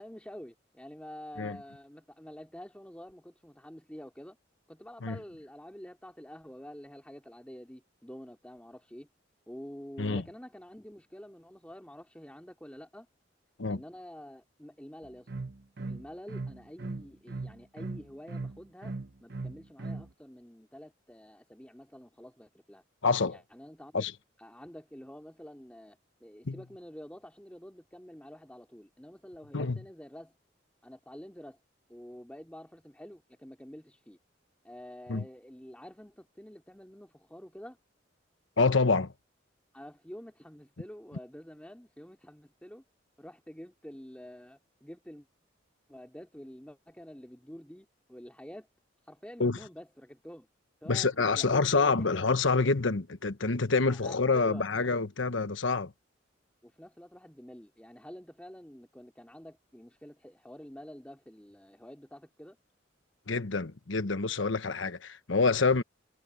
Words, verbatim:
مش قوي يعني ما إيه. ما, ما لعبتهاش وانا صغير، ما كنتش متحمس ليها وكده. كنت بلعب بقى مم. الالعاب اللي هي بتاعه القهوه بقى، اللي هي الحاجات العاديه دي، دومنا بتاع ما اعرفش ايه. مم. ولكن انا كان عندي مشكله من وانا صغير، ما اعرفش هي عندك ولا لا، مم. ان انا م- الملل يا اسطى. الملل، انا اي يعني اي هوايه باخدها ما بتكملش معايا اكتر من ثلاث اسابيع مثلا وخلاص بكرف لها. حصل يعني انت عندك حصل عندك اللي هو مثلا آه، سيبك من الرياضات، عشان الرياضات بتكمل مع الواحد على طول. انما مثلا لو هوايات مم. تانية زي الرسم، انا اتعلمت رسم وبقيت بعرف ارسم حلو، لكن ما كملتش فيه. مم. آه اللي عارف انت الطين اللي بتعمل منه فخار وكده، اه طبعا. انا في يوم اتحمست له، ده زمان، في يوم اتحمست له، رحت جبت ال جبت المعدات والمكنه اللي بتدور دي والحاجات، حرفيا اوف. جبتهم بس ركنتهم، بس سواء كده اصل الحوار ركنتهم صعب، ورحت الحوار صعب جدا، انت انت انت تعمل ما هو فخاره ايوه ما بحاجه هو وبتاع، ده ده صعب. وفي نفس الوقت الواحد بيمل. يعني هل انت فعلا كن- كان عندك مشكله حوار الملل ده في الهوايات بتاعتك كده؟ جدا جدا. بص اقول لك على حاجه، ما هو سبب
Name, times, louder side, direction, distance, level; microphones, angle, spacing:
voice 1, 0.0-4.4 4.7-9.1 9.5-13.1 13.7-15.3 15.9-22.8 23.3-24.1 24.4-30.3 30.8-31.6 31.9-34.2 34.6-37.8 39.7-42.8 43.2-45.3 45.9-48.7 49.0-50.5 50.8-52.2 53.9-54.7 56.6-62.6, equal, 5° left, 2.9 m, -48 dB
sound 1, 15.0-20.1, right 3 dB, 60° right, 0.9 m, -38 dB
voice 2, 23.0-23.4 23.9-24.1 26.4-26.6 29.5-29.8 35.1-35.2 38.6-39.1 49.4-49.6 50.9-55.9 63.3-65.8, left 4 dB, 85° left, 1.1 m, -27 dB
head